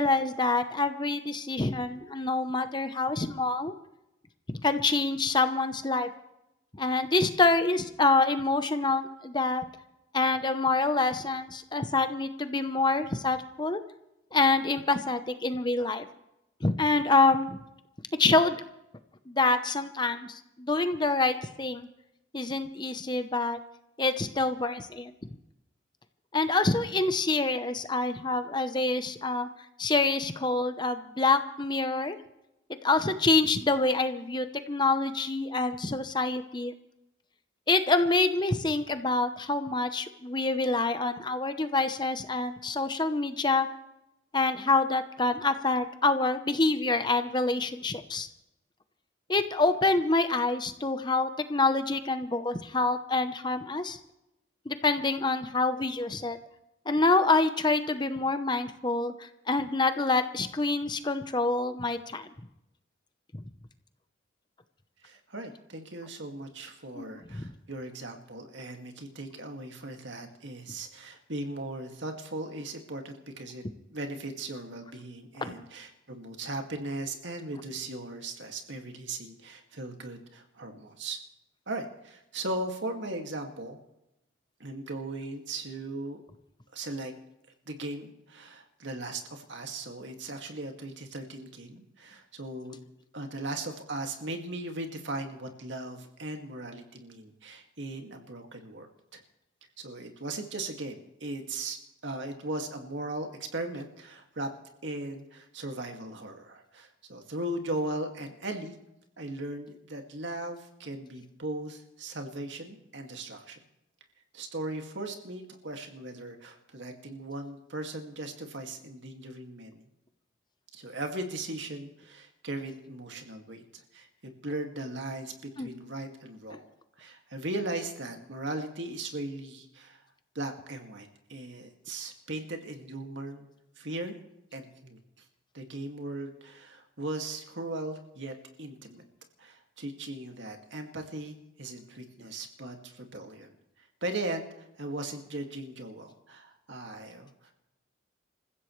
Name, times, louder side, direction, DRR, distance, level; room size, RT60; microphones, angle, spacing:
voice 1, 0.0-3.7 4.5-6.1 6.8-9.6 10.1-13.8 14.3-16.1 16.6-17.6 18.2-18.6 19.3-21.9 22.3-23.6 24.0-25.1 26.3-29.5 29.8-32.2 32.8-36.7 37.7-43.7 44.3-48.3 49.3-54.0 54.7-56.4 56.9-62.3 63.3-63.4 67.0-67.1 67.3-67.5 75.4-75.5 125.6-125.7, left 3 dB, 20° left, 9 dB, 0.8 m, -26 dB
voice 2, 65.0-73.6 73.9-81.2 81.7-83.8 84.6-86.2 86.7-87.1 87.7-92.9 93.1-98.9 99.1-99.2 99.8-101.8 102.0-104.5 104.8-108.7 109.2-113.6 114.3-119.8 120.7-124.1 124.4-126.7 127.0-130.0 130.3-133.5 133.8-134.1 134.5-135.0 135.5-139.0 139.4-143.5 144.0-147.5, right 2 dB, 70° right, 4 dB, 2.2 m, -38 dB
27.5 x 15.0 x 3.2 m, 0.88 s
head